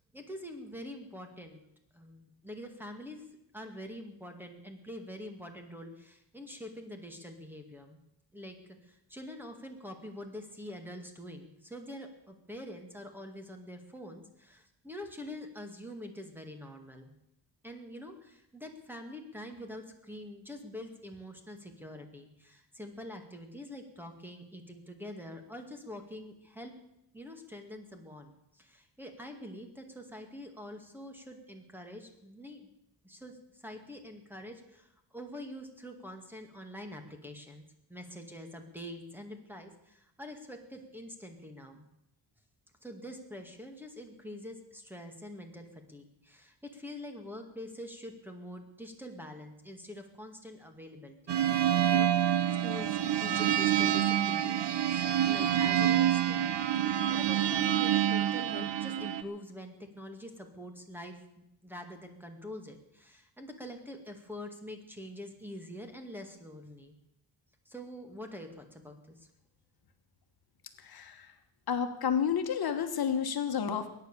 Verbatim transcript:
It is im- very important. Um, like the families are very important and play very important role in shaping the digital behavior. Like children often copy what they see adults doing. So if their uh, parents are always on their phones, you know, children assume it is very normal. And you know, that family time without screen just builds emotional security. Simple activities like talking, eating together, or just walking help, you know, strengthens the bond. Eh, I believe that society also should encourage, nee, society encourage overuse through constant online applications, messages, updates, and replies are expected instantly now. So this pressure just increases stress and mental fatigue. It feels like workplaces should promote digital balance instead of constant availability. You know, schools teaching digital discipline, like as a life skill. And I believe even mental health just improves when technology supports life rather than controls it. And the collective efforts make changes easier and less lonely. So, what are your thoughts about this? Uh, community level solutions are of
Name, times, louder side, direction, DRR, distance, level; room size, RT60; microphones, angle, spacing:
voice 1, 0.1-1.6 1.9-3.3 3.5-8.0 8.3-8.6 8.8-17.1 17.6-26.7 27.1-32.7 33.0-37.6 37.9-41.9 42.8-51.5 51.9-54.6 54.9-61.2 61.6-67.0 67.7-69.3, left 1 dB, 5° right, 5 dB, 2.0 m, -45 dB
sound 1, 51.3-59.2, right 11 dB, 85° right, 1.1 m, -27 dB
voice 2, 70.8-71.3 71.7-73.9, left 7 dB, 60° left, 7 dB, 1.4 m, -30 dB
21.5 x 9.5 x 6.8 m, 0.82 s
wide cardioid pair, 150°, 41 cm